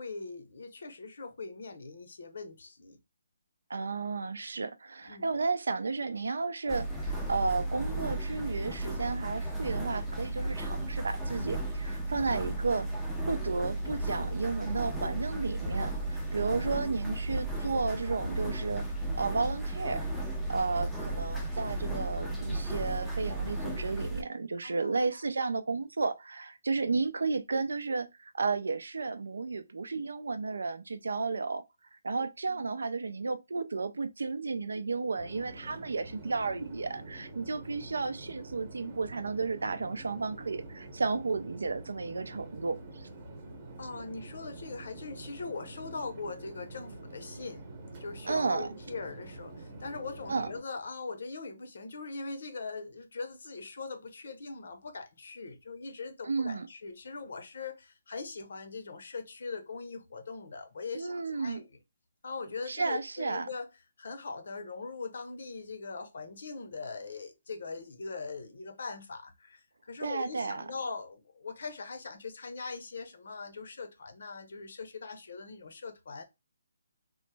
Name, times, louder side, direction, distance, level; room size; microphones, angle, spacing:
voice 1, 0.0-3.0 5.0-5.3 16.5-16.8 24.6-25.1 32.5-32.7 43.8-47.7 48.0-61.7 62.2-63.7 64.0-76.2, left 4 dB, 65° left, 0.7 m, -41 dB
voice 2, 3.7-12.9 13.3-18.8 19.1-20.1 20.5-31.6 32.0-43.1 48.3-48.7 50.3-50.5 56.3-56.7 60.9-61.6 62.7-63.5 70.0-70.7, right 4 dB, 90° right, 0.4 m, -33 dB
sound 1, 6.7-24.2, right 2 dB, ahead, 0.4 m, -34 dB
Chatter / Fixed-wing aircraft airplane, 35.2-50.6, right 2 dB, 25° right, 0.9 m, -46 dB
3.0 x 2.0 x 3.2 m
hypercardioid pair, 170°, 0 cm